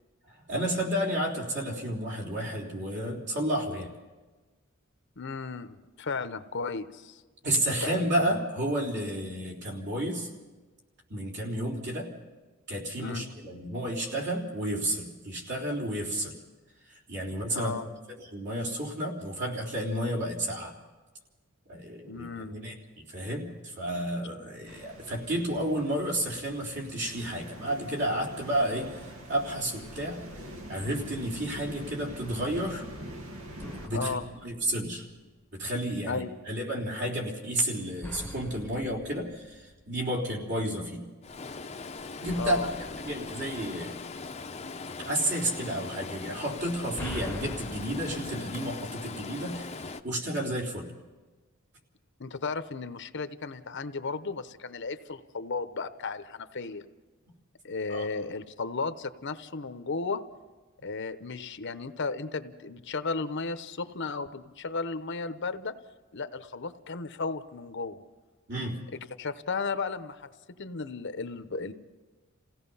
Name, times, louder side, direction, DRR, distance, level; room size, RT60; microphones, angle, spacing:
voice 1, 0.3-3.9 7.4-10.3 11.1-12.1 12.7-16.3 17.1-17.7 18.3-20.7 21.7-30.2 30.7-32.8 33.8-34.1 34.4-35.0 35.5-41.1 42.2-42.7 43.0-44.0 45.0-50.9 57.9-58.1 68.5-68.8, right 1 dB, 55° right, -1 dB, 3.7 m, -31 dB
voice 2, 5.2-7.2 7.8-8.0 8.3-8.4 13.0-13.2 17.5-17.9 22.1-22.5 33.9-34.2 36.1-36.3 42.4-42.7 52.2-56.8 57.6-60.2 60.8-65.7 66.1-68.0 69.2-71.7, left 4 dB, 60° left, 11 dB, 0.9 m, -34 dB
sound 1, 24.7-33.9, right 1 dB, 80° right, 1.7 m, -44 dB
sound 2, 33.6-35.5 38.0-40.4 42.3-44.5 46.5-49.5, left 1 dB, 10° left, 1.0 m, -45 dB
Stream, 41.2-50.0, left 4 dB, 30° left, 0.7 m, -40 dB
28.5 x 17.0 x 5.6 m, 1.3 s
head